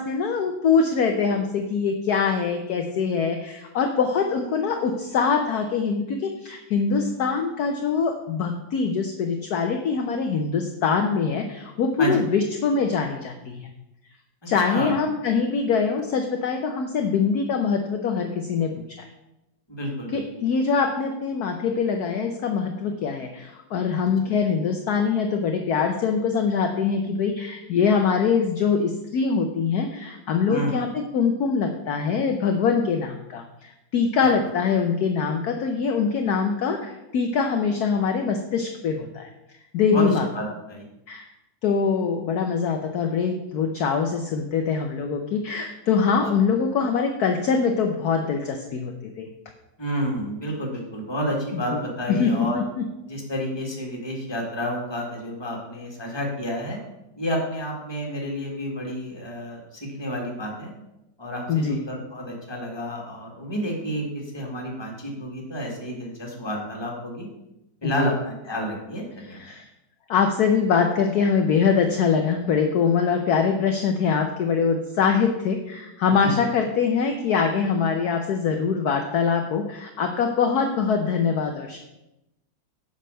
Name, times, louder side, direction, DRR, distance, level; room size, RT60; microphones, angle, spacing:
voice 1, 0.0-13.7 14.5-19.1 20.1-39.3 39.7-40.3 41.1-41.3 41.6-49.3 51.5-51.8 52.1-52.8 61.5-61.8 67.8-68.1 69.3-69.6 70.1-81.8, left 5 dB, 60° left, 4 dB, 1.1 m, -23 dB
voice 2, 19.7-20.2 24.3-24.4 30.5-30.8 34.2-34.4 39.9-40.8 49.8-52.6 53.1-56.8 57.2-60.7 61.2-67.3 67.8-69.4, equal, 15° left, -1 dB, 1.7 m, -30 dB
7.4 x 5.6 x 6.3 m, 0.91 s
omnidirectional pair, 2.2 m